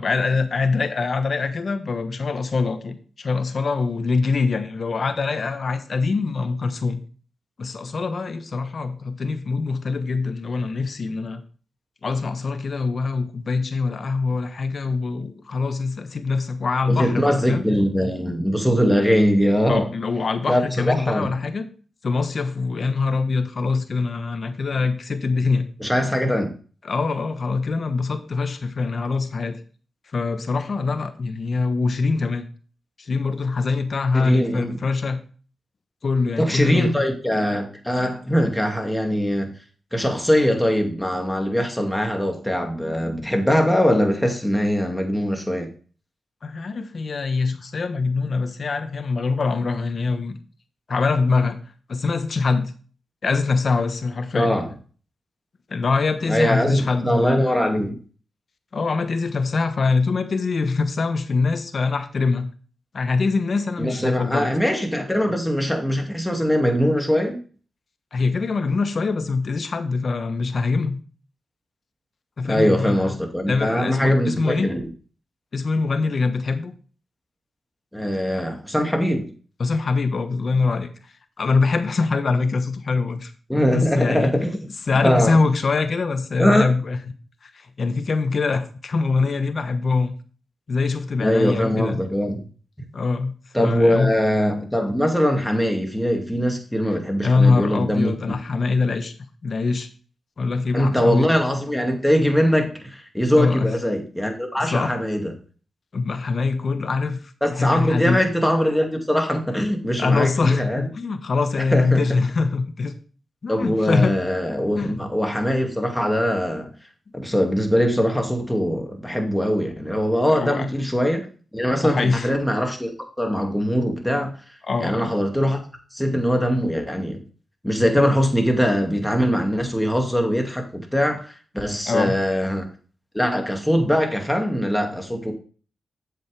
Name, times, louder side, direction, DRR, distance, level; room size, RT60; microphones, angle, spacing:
voice 1, 0.0-7.0 7.6-11.4 12.0-17.6 19.7-21.7 22.0-25.7 26.8-29.6 30.1-32.5 33.0-35.2 36.0-36.9 46.4-50.4 50.9-51.6 51.9-52.7 53.2-54.6 55.7-57.5 58.7-62.5 62.9-64.5 68.1-71.0 72.4-73.1 73.5-74.7 75.5-76.7 78.3-78.4 79.6-80.9 81.4-83.3 83.7-84.4 84.9-87.0 87.4-90.1 90.7-92.0 92.9-94.1 97.2-99.1 99.4-99.9 100.4-101.3 103.4-103.7 104.6-105.0 105.9-107.2 107.5-108.2 110.0-112.9 113.4-114.2 114.7-115.0 120.3-120.7 121.8-122.3 124.7-125.1 131.9-132.2, left 4 dB, 60° left, 9 dB, 1.1 m, -23 dB
voice 2, 16.9-19.9 20.5-21.3 25.8-26.5 34.1-34.7 36.4-39.6 39.9-45.7 54.4-54.7 56.3-58.0 63.8-67.4 72.4-74.8 77.9-79.3 83.5-84.7 85.0-85.4 86.4-86.6 91.2-92.4 93.5-98.1 100.7-105.3 107.4-110.9 111.7-112.1 113.5-116.7 117.1-121.3 121.5-124.3 124.8-125.6 125.9-127.2 127.6-132.7 133.1-135.3, equal, 5° left, 3 dB, 2.3 m, -22 dB
7.9 x 7.6 x 3.5 m, 0.40 s
cardioid pair, 50°, 0 cm